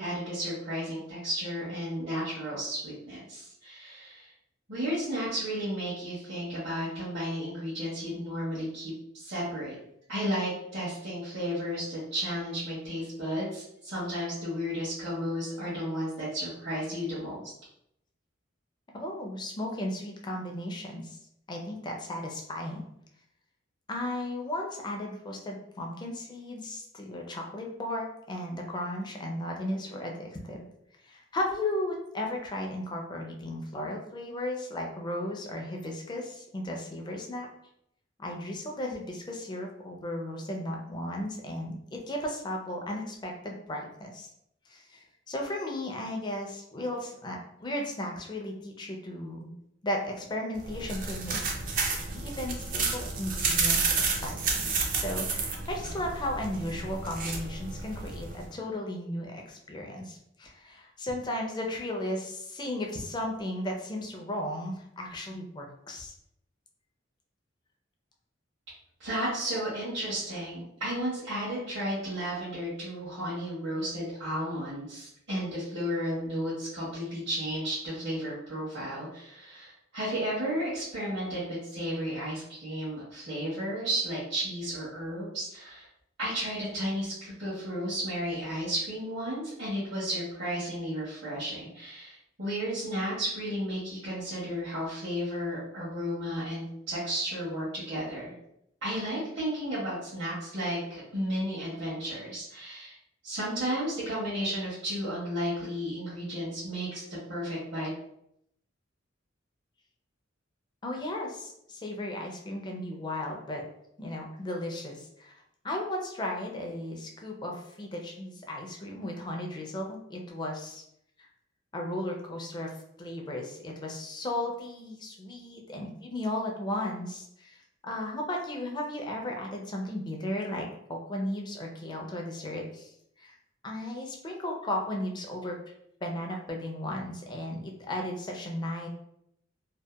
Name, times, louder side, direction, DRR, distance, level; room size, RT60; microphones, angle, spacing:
voice 1, 0.0-4.3 4.7-9.8 10.1-17.5 69.0-85.9 86.2-98.3 98.8-103.0 103.2-107.9, equal, 65° right, -11 dB, 1.0 m, -33 dB
voice 2, 18.9-21.2 21.5-22.8 23.9-30.6 31.0-37.5 38.2-44.3 44.7-49.5 49.8-51.4 51.7-54.7 54.9-66.1 110.8-113.6 114.0-115.3 115.6-120.8 121.7-122.7 123.0-132.9 133.2-133.4 133.6-135.6 136.0-138.9, left 1 dB, 25° left, 1 dB, 0.4 m, -35 dB
sound 1, 50.5-58.4, right 4 dB, 45° right, 0.4 m, -31 dB
2.7 x 2.1 x 2.3 m, 0.75 s
head